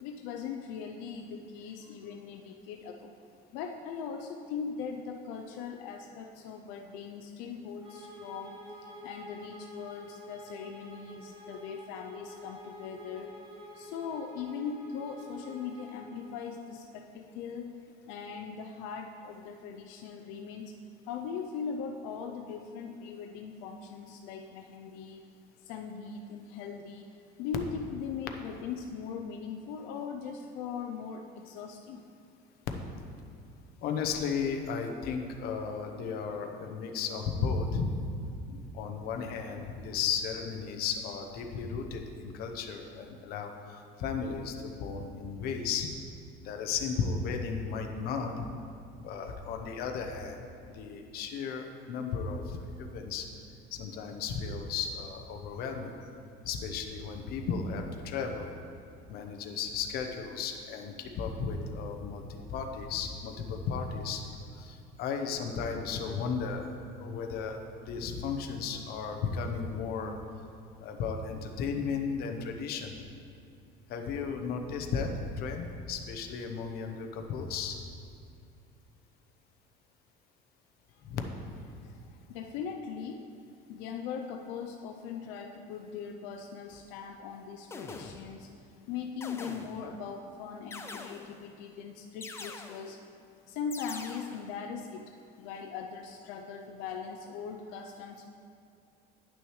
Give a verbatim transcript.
which wasn't really the case even a decade ago. But I also think that the cultural aspects of wedding still hold strong, and the rituals, the ceremonies, the way families come together. So even though social media amplifies the spectacle, and the heart of the traditional remains, how do you feel about all the different pre-wedding functions like mehendi, sangeet, and haldi? Do you think they make weddings more meaningful or just for more exhausting? Honestly, I think uh, they are a mix of both. On one hand, these ceremonies are deeply rooted in culture and allow families to bond in ways that a simple wedding might not. But on the other hand, the sheer number of events sometimes feels uh, overwhelming, especially when people have to travel, manages schedules, and keep up with uh, multi parties, multiple parties. I sometimes wonder whether these functions are becoming more about entertainment than tradition. Have you noticed that trend, especially among younger couples? Definitely, younger couples often try to put their personal stamp on these traditions, making them more about fun and creativity than strict rituals. Some families embrace it, while others struggle to balance old customs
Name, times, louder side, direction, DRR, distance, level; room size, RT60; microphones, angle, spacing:
voice 1, 0.0-3.1 3.5-8.6 9.0-13.3 13.7-17.8 18.1-20.7 21.1-25.2 25.6-27.1 27.4-32.0 80.9-81.0 81.8-83.4 83.7-88.5 88.9-93.0 93.5-95.1 95.4-98.3, left 6 dB, 80° left, 3 dB, 0.5 m, -40 dB
Bowed string instrument, 7.8-16.4, left 1 dB, 25° right, 1.5 m, -49 dB
voice 2, 33.8-37.9 38.5-45.9 46.4-48.5 49.0-50.5 50.7-53.3 53.7-55.9 56.4-58.5 59.1-64.2 64.6-66.7 67.0-67.6 67.8-70.1 70.8-73.0 73.9-77.8 81.0-81.2, left 5 dB, 50° left, 3 dB, 0.8 m, -34 dB
sound 1, 86.7-86.9 87.7-88.5 89.2-90.0 90.7-91.5 92.2-93.0 93.7-94.5, left 3 dB, 15° left, 0.3 m, -44 dB
9.9 x 6.1 x 3.1 m, 2.4 s
cardioid pair, 150°, 20 cm